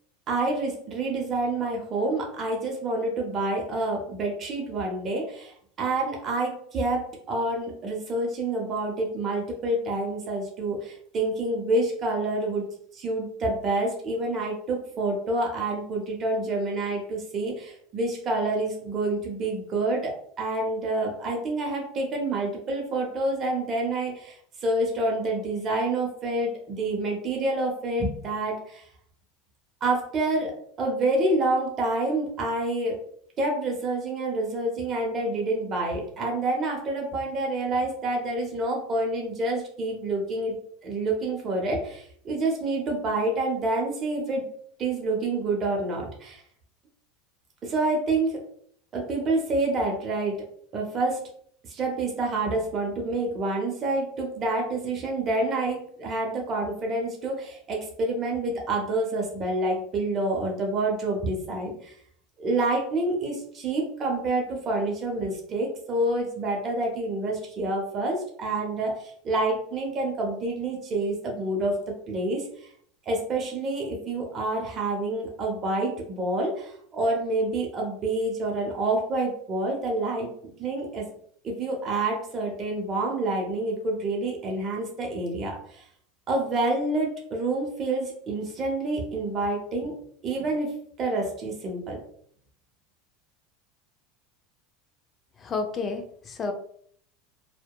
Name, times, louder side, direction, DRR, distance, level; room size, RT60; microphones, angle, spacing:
voice 1, 0.3-12.7 12.9-28.8 29.8-33.0 33.4-40.6 40.8-44.5 44.8-46.4 47.6-48.4 48.9-50.4 50.7-51.2 51.7-61.9 62.4-71.7 72.1-72.7 73.1-80.3 80.6-81.0 81.4-85.8 86.3-89.9 90.2-92.0, right 2 dB, 40° right, 0 dB, 0.7 m, -28 dB
voice 2, 95.4-96.5, left 4 dB, 35° left, 5 dB, 0.5 m, -31 dB
2.7 x 2.1 x 2.2 m, 0.62 s
hypercardioid pair, 95°, 0 cm